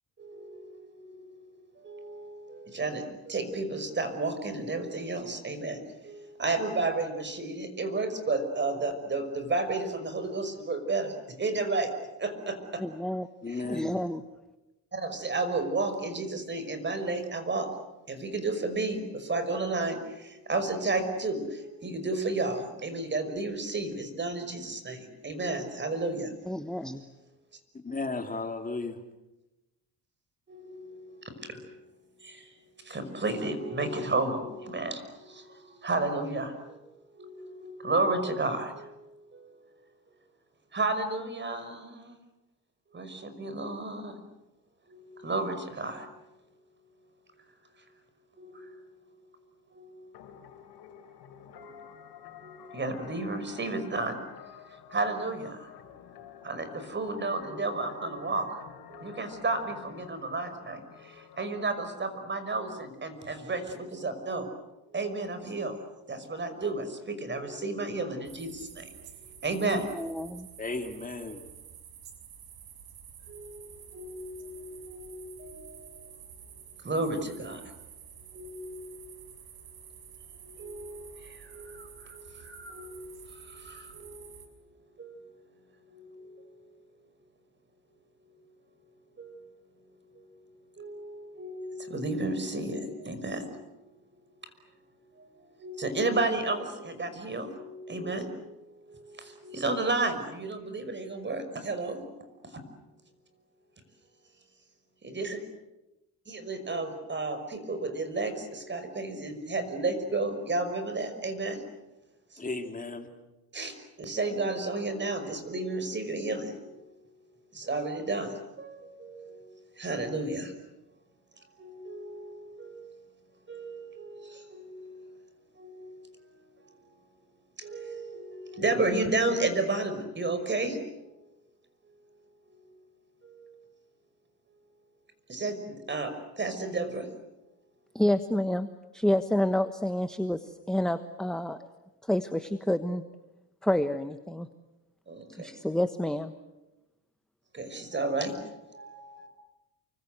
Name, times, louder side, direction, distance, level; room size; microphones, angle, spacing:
voice 1, 0.2-1.5 1.8-11.9 12.2-12.8 13.5-13.6 14.9-17.7 18.1-26.7 30.5-31.8 32.2-36.8 37.2-38.9 39.3-39.8 40.7-42.2 42.9-44.2 44.9-46.2 48.4-49.1 49.7-50.2 51.6-51.8 52.4-54.1 54.9-55.7 56.4-58.5 58.9-64.5 64.9-65.8 66.1-68.9 69.4-69.9 73.3-76.1 76.8-77.7 78.3-79.4 80.4-84.3 85.0-85.2 85.9-86.7 89.2-89.4 90.0-90.4 90.8-93.5 95.2-95.3 95.6-98.6 98.9-102.0 102.4-102.6 105.0-105.4 106.3-111.6 113.5-116.9 117.5-120.5 121.4-123.0 123.5-125.2 125.6-126.2 126.6-126.8 127.6-130.8 132.5-132.7 133.2-133.5 135.3-137.1 145.1-145.5 147.5-149.3, right 3 dB, 30° right, 5.7 m, -33 dB
voice 2, 12.8-13.3 13.7-14.2 26.5-27.0 69.9-70.5 137.9-138.7 138.9-141.7 142.0-143.0 143.6-144.5 145.4-146.3, left 1 dB, ahead, 1.2 m, -29 dB
voice 3, 13.4-14.0 27.8-29.0 70.6-71.4 112.4-113.1, left 3 dB, 20° left, 2.8 m, -34 dB
sound 1, 50.1-61.5, left 9 dB, 75° left, 4.4 m, -50 dB
sound 2, 68.3-84.5, right 8 dB, 75° right, 5.9 m, -50 dB
29.5 x 25.0 x 8.0 m
cardioid pair, 110°, 38 cm